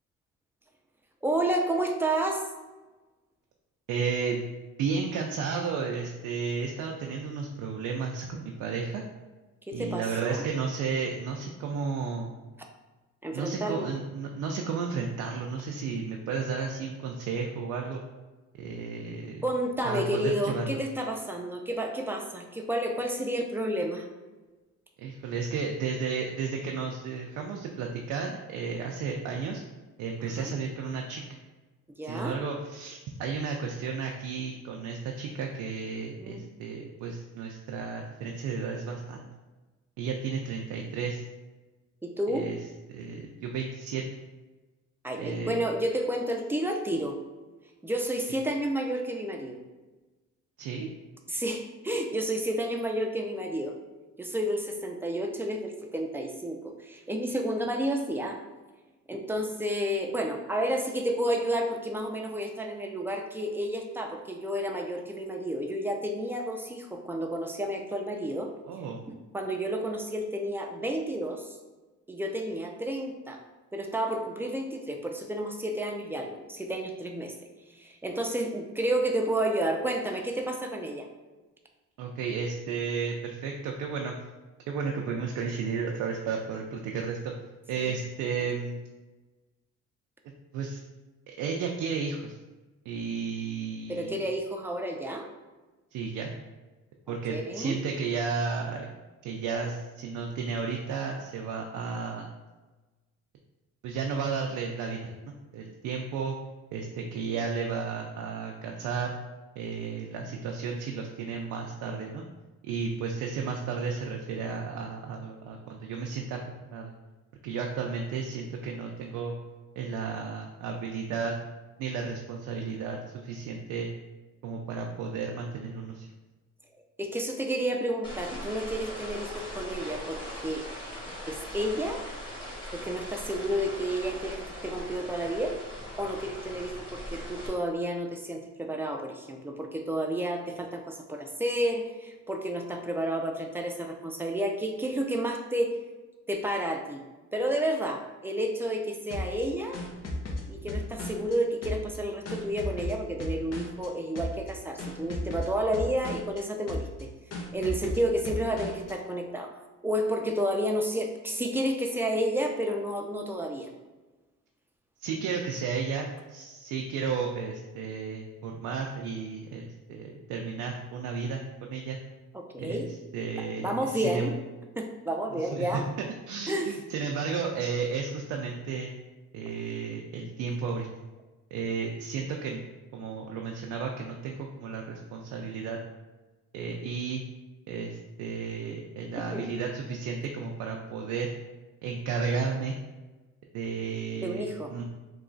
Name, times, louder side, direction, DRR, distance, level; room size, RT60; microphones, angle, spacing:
voice 1, 1.2-2.4 9.7-10.4 13.2-13.9 19.4-24.1 30.2-30.5 32.0-32.4 36.2-36.5 42.0-42.5 45.0-47.2 47.8-49.6 51.3-53.7 54.2-58.4 59.1-68.5 69.1-71.6 72.1-73.4 73.7-77.3 77.7-81.1 87.8-87.9 93.9-95.3 97.1-97.8 127.0-130.6 131.3-132.0 132.7-135.6 136.0-145.8 146.3-147.0 147.3-149.8 150.5-157.1 157.3-159.5 159.8-163.7 172.3-172.9 173.6-174.3 174.8-175.9 176.5-176.7 189.3-189.4 194.2-194.7, right 1 dB, 5° right, 2 dB, 0.5 m, -31 dB
voice 2, 3.9-4.4 4.8-9.0 9.7-12.3 13.3-18.0 18.6-19.4 19.8-20.7 25.0-29.6 30.0-31.2 32.0-39.2 40.0-41.2 42.3-42.6 42.9-44.0 45.2-45.6 50.6-50.9 68.7-69.0 82.0-84.1 84.7-87.3 87.7-88.7 90.5-90.8 91.3-92.3 92.9-94.1 95.9-96.3 97.1-98.9 99.2-102.3 103.8-106.4 106.7-109.1 109.6-112.2 112.6-116.4 116.7-116.9 117.4-119.3 119.8-121.3 121.8-123.9 124.4-126.1 165.0-172.0 172.6-172.9 173.1-174.3 175.3-175.8 176.3-178.9 179.3-180.9 181.5-182.6 182.9-185.8 186.5-187.2 187.7-191.3 191.8-192.7 193.5-194.8, right 5 dB, 90° right, 1 dB, 0.5 m, -33 dB
sound 1, 128.0-137.5, equal, 15° left, 1.2 m, -40 dB
sound 2, 149.1-151.4 151.6-153.9 154.2-154.5 154.8-156.4 156.7-157.0 157.3-158.9, left 1 dB, 55° left, 0.8 m, -35 dB
3.1 x 2.3 x 3.8 m, 1.2 s
cardioid pair, 90°, 30 cm